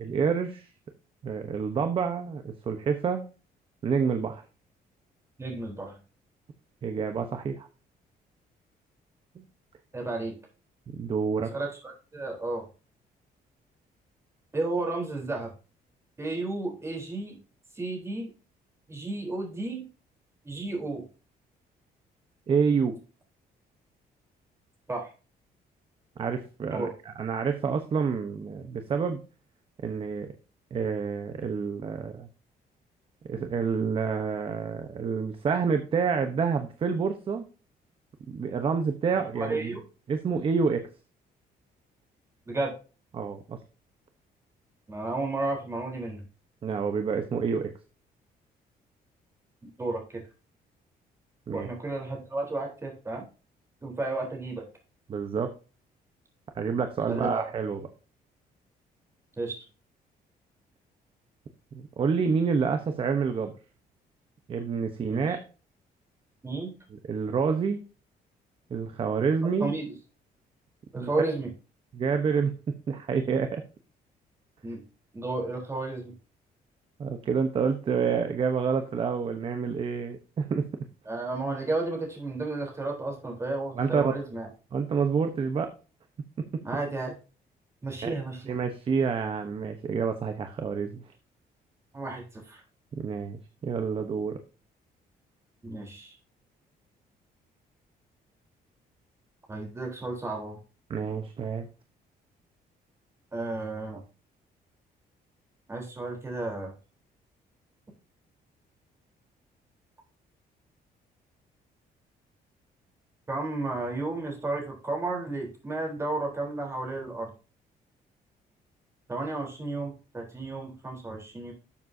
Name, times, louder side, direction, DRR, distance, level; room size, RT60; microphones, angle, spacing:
voice 1, 0.0-0.7 1.2-3.2 3.8-4.4 6.8-7.7 9.4-9.5 10.9-11.5 22.5-23.0 26.2-29.2 29.8-30.3 30.7-32.3 33.3-37.5 38.3-39.7 40.1-40.9 43.1-43.6 46.6-47.7 51.5-51.7 55.1-55.5 56.5-57.9 61.7-63.5 64.5-65.4 67.1-67.8 68.7-69.7 70.9-71.1 71.9-72.5 72.9-73.6 77.0-80.6 83.8-84.1 84.7-85.7 86.4-86.5 88.0-88.1 88.5-91.0 93.0-94.4 100.9-101.7, right 5 dB, 35° right, 7 dB, 0.9 m, -28 dB
voice 2, 5.4-6.0 9.9-10.4 11.4-12.6 14.5-15.5 16.2-17.4 17.7-18.3 18.9-19.9 20.4-21.1 24.9-25.1 26.7-26.9 39.4-39.8 42.5-42.7 44.9-46.2 49.6-50.2 51.5-53.2 53.8-54.7 57.1-57.4 59.4-59.6 65.3-65.4 66.4-66.7 69.6-69.9 70.9-71.5 74.6-74.8 75.1-76.1 81.1-84.5 86.6-87.1 87.8-88.6 91.9-92.6 95.6-96.1 99.5-100.6 103.3-104.0 105.7-106.7 113.3-117.3 119.1-121.5, right 2 dB, 15° right, 0 dB, 3.8 m, -32 dB
12.0 x 7.4 x 2.7 m, 0.34 s
cardioid pair, 165°, 16 cm